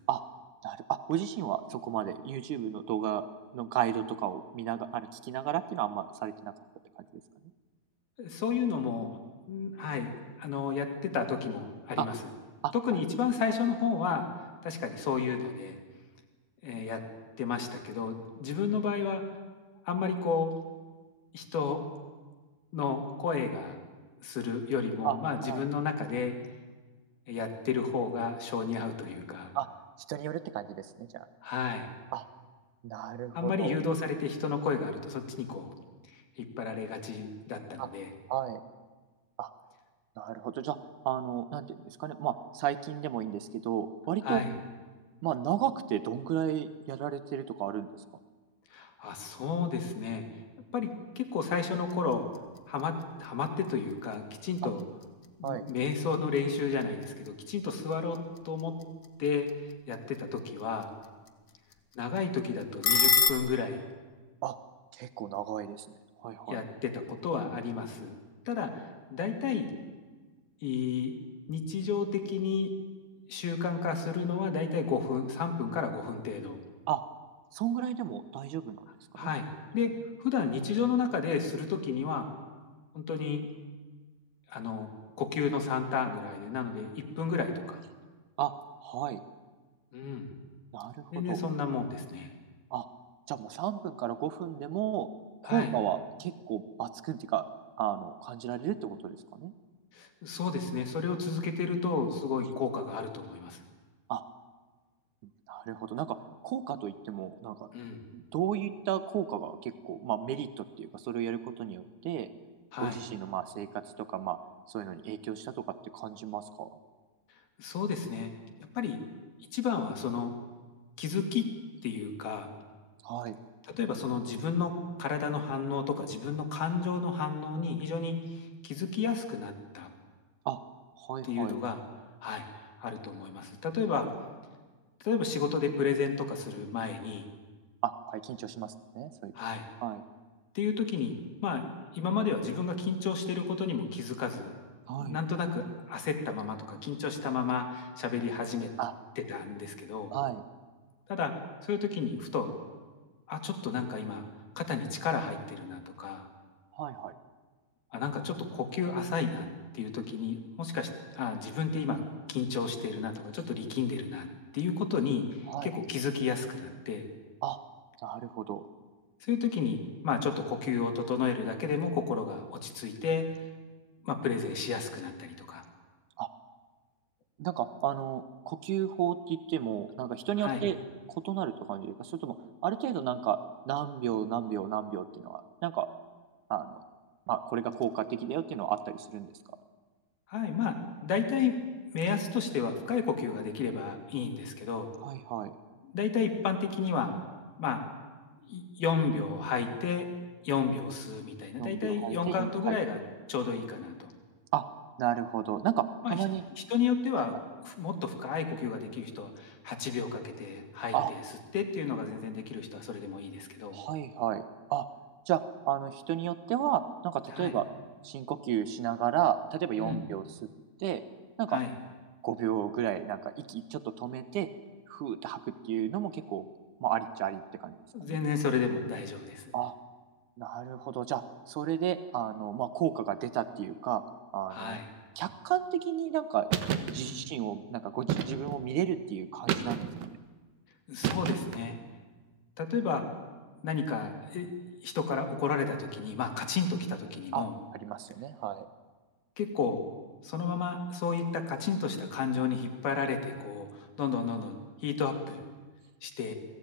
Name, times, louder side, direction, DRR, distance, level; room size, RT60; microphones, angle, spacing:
voice 1, 0.6-3.3 3.5-6.5 7.0-7.1 12.0-12.1 12.6-13.0 25.0-25.2 25.4-25.6 29.6-29.7 30.1-31.3 32.1-32.2 32.8-33.8 37.8-37.9 38.3-38.6 39.4-39.5 40.2-40.8 41.1-44.4 45.2-48.0 54.6-54.7 55.4-55.6 64.4-64.6 64.9-65.9 66.2-66.6 76.9-77.0 77.5-78.8 79.1-79.3 88.4-88.5 88.8-89.2 90.7-91.4 92.7-92.9 93.3-95.1 95.4-97.4 97.8-99.5 104.1-104.2 105.5-106.2 106.4-107.7 108.1-112.3 112.8-113.7 114.0-114.4 114.7-115.6 115.9-116.7 123.0-123.4 130.5-130.6 131.0-131.6 137.8-139.3 139.8-140.0 144.9-145.2 148.8-148.9 150.1-150.4 156.7-157.2 165.5-165.7 167.4-167.6 168.0-168.6 176.2-176.3 177.4-180.8 181.2-183.4 183.7-185.9 186.5-186.8 187.3-189.3 195.0-195.6 201.6-202.7 204.5-204.6 205.0-206.4 207.1-207.3 210.9-211.1 213.7-214.5 214.7-214.9 215.3-217.7 218.0-220.2 220.8-221.0 221.4-221.6 222.2-224.5 224.9-226.5 226.8-228.2 229.5-229.8 230.4-234.0 234.3-234.8 235.2-236.5 236.9-240.2 247.3-247.5 247.7-248.7, right 11 dB, 65° right, 12 dB, 2.4 m, -33 dB
voice 2, 8.2-9.2 9.5-10.1 10.4-12.2 12.8-14.3 14.6-15.8 16.6-17.0 17.4-19.4 19.9-20.5 21.3-21.8 22.7-23.8 24.2-26.3 27.3-29.5 31.4-31.9 33.3-35.7 36.1-38.1 44.2-44.5 48.7-50.2 50.7-50.9 51.2-52.3 52.7-53.0 53.2-54.8 55.4-58.2 58.5-58.7 59.2-59.5 59.9-60.9 62.0-63.9 66.5-68.2 68.5-69.7 70.6-71.1 71.5-72.7 73.3-76.6 79.2-79.5 79.7-79.9 80.2-82.3 82.9-83.5 84.5-84.9 85.2-87.8 89.9-90.4 91.1-92.3 95.5-95.7 99.9-103.6 107.7-108.0 112.7-113.0 117.6-118.3 118.8-119.0 119.5-120.3 121.0-121.4 121.8-122.5 123.7-124.7 125.0-129.9 131.3-131.8 132.2-134.1 135.0-137.3 139.3-139.6 140.6-141.2 141.4-141.7 141.9-144.5 145.0-148.7 149.2-150.1 151.1-151.3 151.6-152.5 153.3-154.3 154.6-156.3 157.9-159.5 159.7-162.0 162.3-164.3 164.5-167.0 169.2-169.8 170.0-173.4 174.0-175.6 180.4-180.6 190.3-190.8 191.0-191.5 191.9-194.9 195.9-197.2 197.6-197.8 198.4-200.1 200.4-203.0 203.3-204.1 206.0-206.2 206.7-211.0 211.5-213.8 217.3-217.5 219.8-220.0 221.5-221.7 227.9-229.5 234.5-234.9 237.0-237.3 240.9-241.8 242.6-243.0 243.6-244.5 244.8-247.6 249.4-249.8 250.2-255.5 256.0-256.3, left 6 dB, 70° left, 5 dB, 4.4 m, -32 dB
sound 1, 51.5-63.3, left 6 dB, 85° left, 1.0 m, -35 dB
sound 2, 236.5-236.9 238.1-238.6 239.5-240.1 241.0-241.7, right 9 dB, 80° right, 3.5 m, -30 dB
28.5 x 21.0 x 9.2 m, 1.3 s
omnidirectional pair, 4.5 m